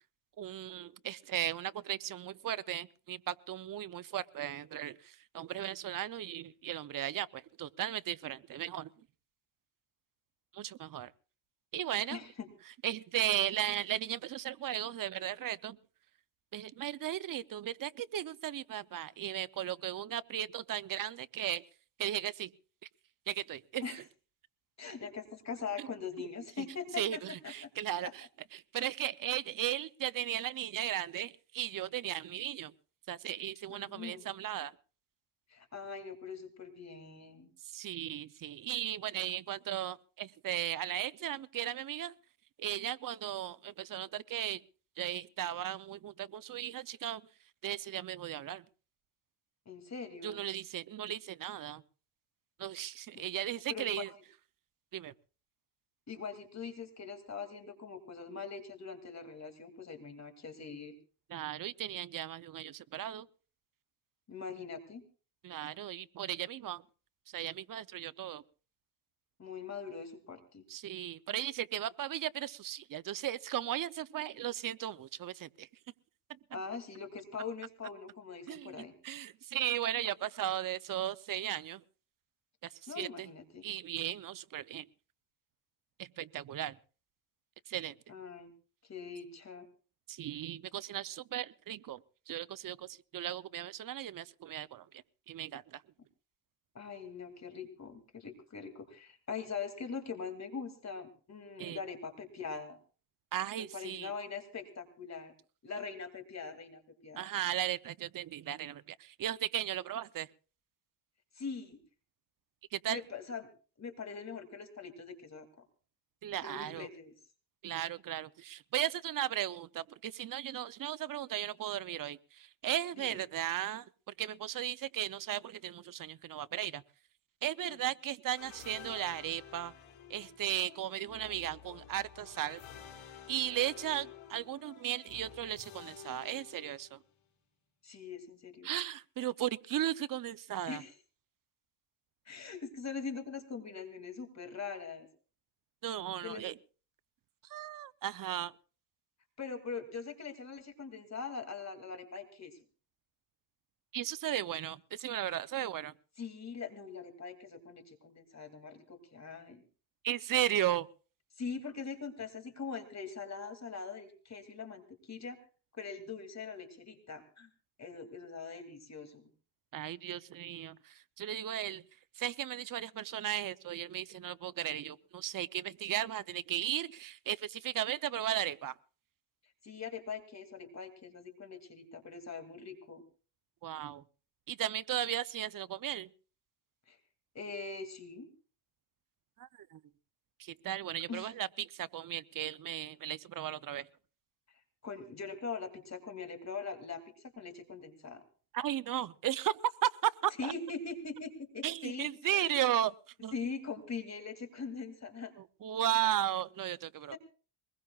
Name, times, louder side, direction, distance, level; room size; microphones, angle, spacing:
voice 1, 0.4-8.9 10.5-11.1 11.7-12.2 12.8-15.8 16.5-21.6 22.0-22.5 23.3-24.0 27.0-28.3 28.5-32.7 33.1-34.7 37.6-42.1 42.6-44.6 45.0-47.2 47.6-48.6 50.2-51.8 52.6-54.1 54.9-55.1 61.3-63.3 65.4-66.8 67.3-68.4 70.7-75.7 76.3-76.4 78.5-81.8 82.6-83.3 83.6-84.9 86.0-86.8 87.7-87.9 90.1-92.0 92.3-95.8 101.6-101.8 103.3-104.1 107.2-110.3 112.7-113.0 116.2-116.9 117.6-126.8 127.4-129.7 130.1-132.6 133.3-137.0 138.6-140.8 145.8-146.5 147.5-148.5 153.9-155.9 160.0-160.9 169.7-171.8 172.2-178.7 183.6-184.0 184.5-186.1 189.4-189.8 190.4-193.9 198.5-200.5 201.6-202.9 203.2-203.3 205.6-207.2, right 12 dB, 45° right, 0.7 m, -36 dB
voice 2, 12.1-12.5 23.8-24.0 24.8-27.7 28.0-28.1 33.7-34.3 35.5-37.5 49.7-50.4 53.7-54.0 56.1-60.9 64.3-65.0 69.4-70.6 76.5-78.9 82.9-83.7 88.1-88.5 88.8-89.7 96.7-102.8 103.6-105.3 105.6-107.3 111.3-111.8 112.8-113.5 113.8-115.5 116.4-117.1 123.0-123.2 137.8-138.7 140.7-140.9 142.3-145.1 146.2-146.4 149.4-152.6 156.2-159.6 161.4-165.4 165.8-167.5 167.8-169.3 179.6-183.0 186.9-187.0 187.3-188.3 191.1-191.3 194.5-197.0 197.4-198.2 200.4-202.5 203.3-205.3 207.1-207.2, left 5 dB, 35° left, 2.6 m, -42 dB
sound 1, 128.3-137.2, left 9 dB, 65° left, 5.7 m, -52 dB
23.0 x 21.0 x 2.4 m
cardioid pair, 115°, 49 cm